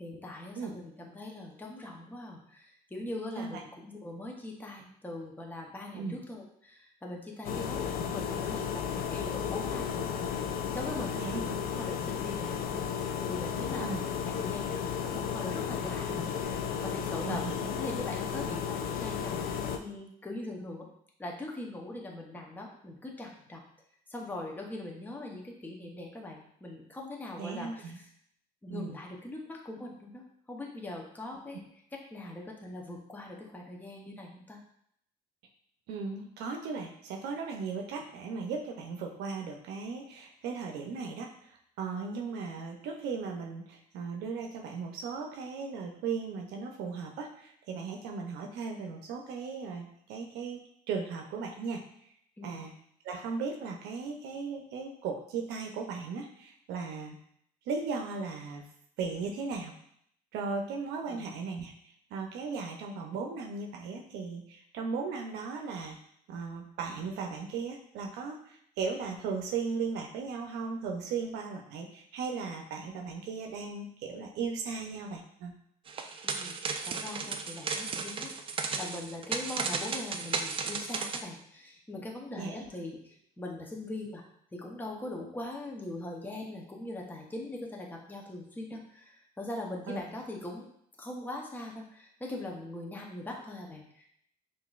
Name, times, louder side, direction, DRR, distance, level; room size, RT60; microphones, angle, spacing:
voice 1, 0.0-10.2 10.7-13.9 14.3-17.5 17.8-20.9 21.2-23.6 24.1-27.9 28.6-31.6 32.1-34.6 52.4-52.6 61.1-61.3 76.2-76.6 76.8-78.3 78.7-84.2 84.5-90.7 91.0-94.1, left 2 dB, 10° left, -1 dB, 0.7 m, -41 dB
Kitchen Ambience, 7.4-19.8, left 7 dB, 60° left, 0.4 m, -34 dB
voice 2, 11.1-11.6 13.8-14.1 17.2-17.7 27.4-28.0 28.7-29.0 35.9-51.8 52.4-52.7 53.0-57.2 57.7-58.6 59.0-59.7 60.3-61.7 62.1-66.0 66.3-75.5 82.3-82.7 89.9-90.0, right 5 dB, 85° right, 2 dB, 0.5 m, -37 dB
sound 1, 75.9-81.2, right 5 dB, 30° right, 0.4 m, -34 dB
5.7 x 2.5 x 2.4 m, 0.70 s
cardioid pair, 110°, 17 cm